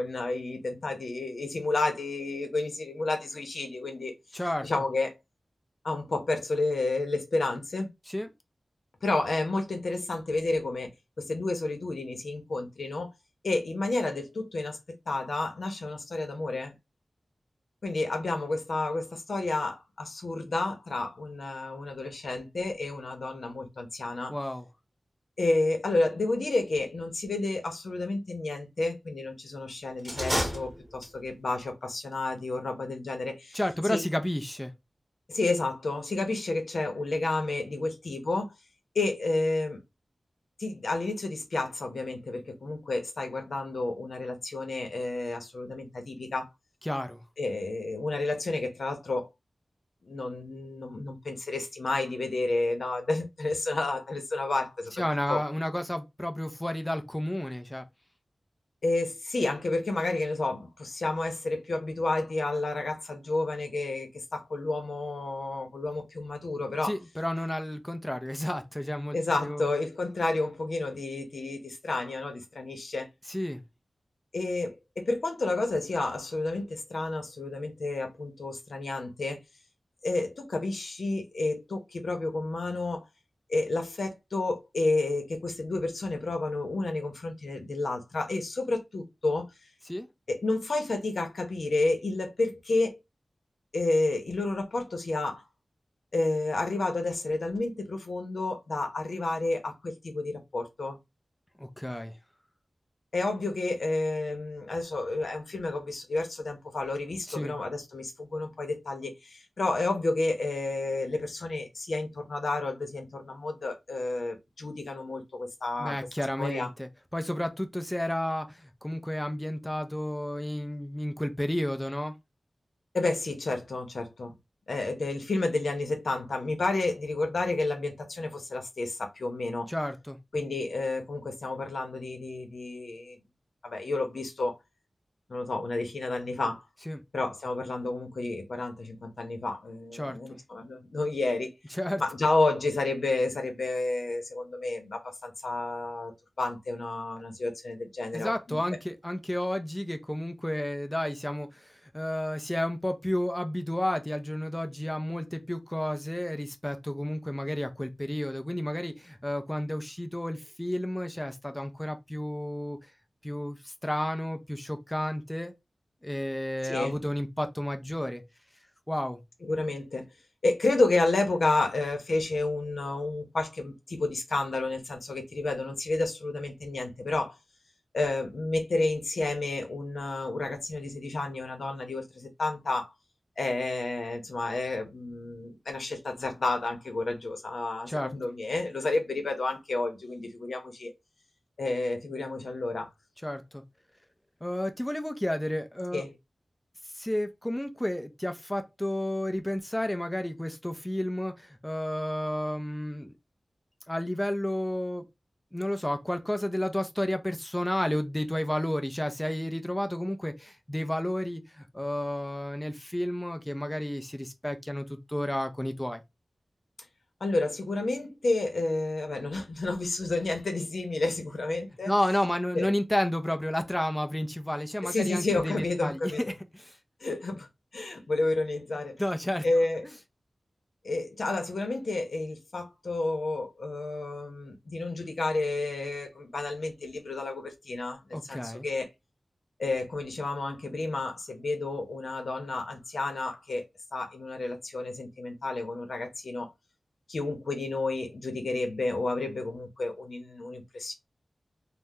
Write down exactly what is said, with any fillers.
i tentati i simulati con i simulati suicidi, quindi Certo. diciamo che ha un po' perso le le speranze. Sì. Però è molto interessante vedere come queste due solitudini si incontrino e in maniera del tutto inaspettata nasce una storia d'amore. Quindi abbiamo questa questa storia assurda tra un un adolescente e una donna molto anziana. Wow. Ehm, allora devo dire che non si vede assolutamente niente, quindi non ci sono scene di sesso piuttosto che baci appassionati o roba del genere. Certo, però si Si capisce. sì, esatto, si capisce che c'è un legame di quel tipo e, ehm, ti all'inizio ti spiazza ovviamente, perché comunque stai guardando una relazione, ehm, assolutamente atipica, Chiaro. ehm, una relazione che tra l'altro non non non penseresti mai di vedere da da da nessuna da nessuna parte, Sì, è una soprattutto una cosa proprio fuori dal comune, cioè Ehm, sì, anche perché magari, che ne so, possiamo essere più abituati alla ragazza giovane che che sta con l'uomo con l'uomo più maturo, però Sì, però non al contrario, esatto, cioè molto più esatto, il contrario un pochino ti ti ti strania, no, ti stranisce. Sì. Ehm, e per quanto la cosa sia assolutamente strana, assolutamente appunto straniante, ehm, tu capisci e tocchi proprio con mano, ehm, l'affetto, ehm, che queste due persone provano una nei confronti de dell'altra e soprattutto, Sì? ehm, non fai fatica a capire il perché, ehm, il loro rapporto sia, ehm, arrivato ad essere talmente profondo da arrivare a quel tipo di rapporto. Okay. È ovvio che, ehm, adesso, uhm, è un film che ho visto diverso tempo fa, l'ho rivisto, Sì. però adesso mi sfuggono un po' i dettagli, però è ovvio che, ehm, le persone sia intorno ad Harold, sia intorno a Maude, uhm, giudicano molto questa Beh, questa storia. chiaramente. Poi soprattutto se era comunque ambientato in in quel periodo, no? Eh beh sì, certo, certo. Eh, ed è il film è degli anni 'settanta. Mi pare di ricordare che l'ambientazione fosse la stessa più o meno. Certo. Quindi, ehm, comunque stiamo parlando di di di vabbè, io l'ho visto, non lo so, una decina d'anni fa, Sì. però stiamo parlando comunque di quaranta, cinquanta anni fa, ehm, Certo. insomma non non ieri. Ma Certo. già oggi sarebbe sarebbe secondo me abbastanza turbante una una situazione del genere o Esatto, comunque anche anche oggi che comunque dai siamo uhm, si è un po' più abituati al giorno d'oggi a molte più cose rispetto comunque magari a quel periodo. Quindi magari, uhm, quando è uscito il film, cioè è stato ancora più più strano, più scioccante e ha Sì. avuto un impatto maggiore. Wow. Sicuramente. E credo che all'epoca, ehm, fece un un qualche tipo di scandalo, nel senso che, ti ripeto, non si vede assolutamente niente, però, ehm, mettere insieme un un ragazzino di sedici anni e una donna di oltre settanta è insomma è mhmm, è una scelta azzardata, anche coraggiosa secondo Certo. me. Lo sarebbe, ripeto, anche oggi, quindi figuriamoci ehm, figuriamoci allora. Certo. Uhm, ti volevo chiedere, uhm, Sì. se comunque ti ha fatto ripensare magari questo film, uhm, a livello, non lo so, a qualcosa della tua storia personale o dei tuoi valori, cioè se hai ritrovato comunque dei valori, uhm, nel film che magari si rispecchiano tuttora con i tuoi. Allora sicuramente, ehm, vabbè non ho non ho vissuto niente di simile sicuramente, No, no, ma non non e intendo proprio la trama principale, cioè Sì, magari sì, sì, anche ho dei capito, ho dettagli. capito. Volevo ironizzare. No, certo. Ehm, e ceh allora sicuramente, ehm, il fatto, uhm, di non giudicare banalmente il libro dalla copertina, nel senso Okay. che, ehm, come dicevamo anche prima, se vedo una donna anziana che sta in una relazione sentimentale con un ragazzino, chiunque di noi giudicherebbe o avrebbe comunque un'in un'impressio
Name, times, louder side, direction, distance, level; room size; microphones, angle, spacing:
voice 1, 0.0-4.1 4.6-5.2 5.8-7.9 9.0-13.1 13.4-14.8 15.1-16.7 17.8-24.3 25.4-33.6 33.8-34.0 35.3-38.5 38.9-39.8 40.6-46.5 47.4-49.3 50.0-55.0 55.3-55.4 58.8-67.0 69.1-73.1 74.3-79.4 80.0-83.1 83.5-89.5 90.3-93.0 93.7-95.4 96.1-101.0 103.1-116.0 116.4-116.7 122.9-124.3 124.7-129.7 130.3-133.2 133.6-134.6 135.3-136.6 137.1-141.5 142.0-148.6 166.6-167.0 169.4-170.0 170.4-177.4 177.9-182.9 183.4-190.9 191.6-192.9 195.9-196.1 217.2-221.9 222.5-222.7 224.8-226.2 227.0-227.5 227.7-229.0 229.4-229.9 230.8-238.9 239.6-243.6 243.9-246.5 247.1-250.9, left 2 dB, 80° left, 0.8 m, -30 dB
voice 2, 4.3-4.7 8.1-8.3 24.3-24.7 33.5-34.7 46.8-47.2 55.0-57.8 66.8-69.2 69.4-69.7 73.3-73.6 89.9-90.1 101.6-102.1 107.3-107.5 115.8-122.1 129.7-130.2 136.9-137.0 139.9-140.4 141.7-142.0 148.1-162.8 163.2-165.5 166.0-168.2 168.9-169.2 187.9-188.1 193.2-193.6 194.4-196.0 196.9-203.1 203.9-205.1 205.5-216.0 221.8-226.8 229.0-229.5 238.1-238.7, left 1 dB, 10° left, 0.5 m, -31 dB
sound 1, 30.0-31.4, equal, 5° right, 1.0 m, -31 dB
2.8 x 2.1 x 3.4 m
wide cardioid pair, 60°, 0 cm